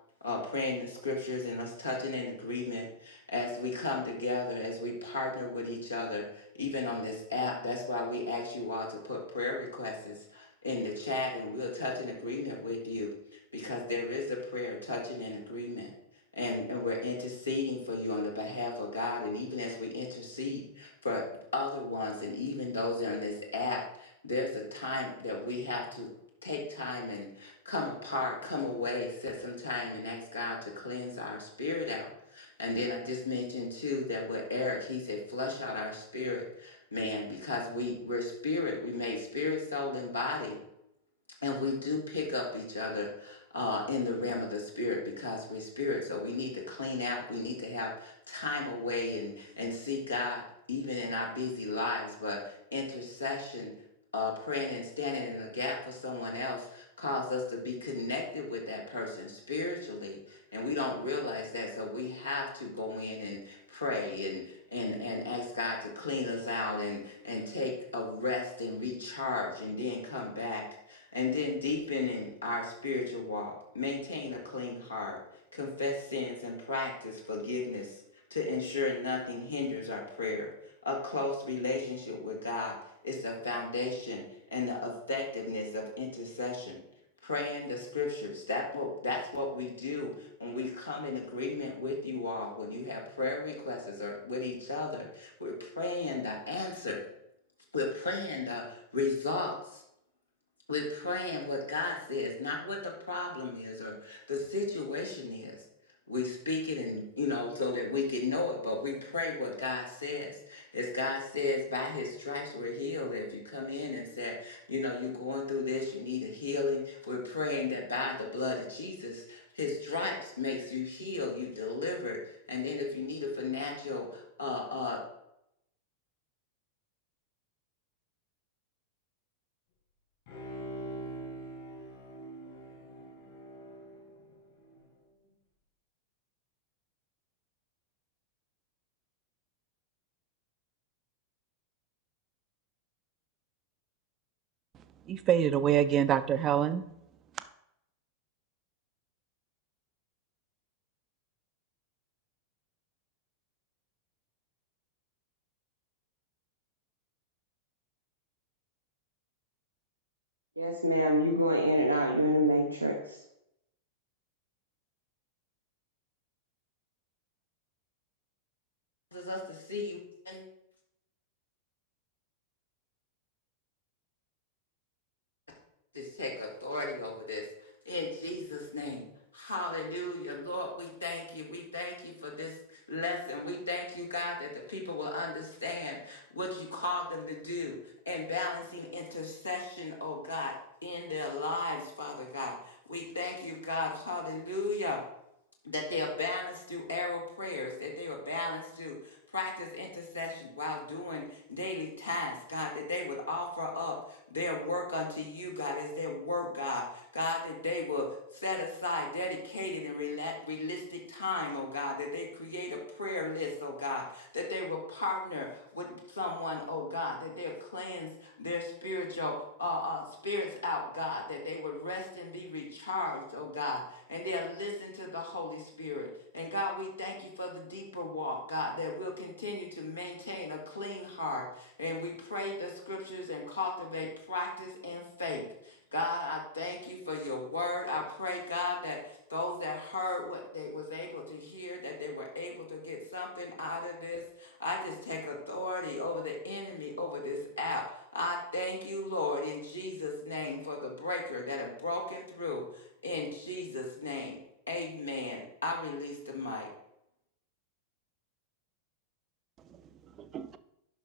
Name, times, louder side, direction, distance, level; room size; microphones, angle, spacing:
voice 1, 0.2-15.9 16.3-26.1 26.4-40.6 41.4-53.8 54.1-75.2 75.5-78.0 78.3-80.5 80.8-82.8 83.0-86.8 87.2-97.0 97.7-99.8 100.7-105.6 106.1-125.0 169.1-170.0 170.3-170.4 175.9-177.5 177.9-190.5 190.8-195.0 195.6-247.8 248.1-254.4 254.7-256.7, left 3 dB, 80° left, 2.0 m, -35 dB
Bowed string instrument, 130.3-134.9 135.3-135.4, right 2 dB, 55° left, 4.0 m, -44 dB
voice 2, 145.1-146.8 260.2-260.6, right 9 dB, 30° right, 0.6 m, -26 dB
voice 3, 160.6-163.2, equal, 85° right, 0.8 m, -26 dB
10.5 x 6.1 x 3.8 m
figure-of-eight pair, 90°, 0 cm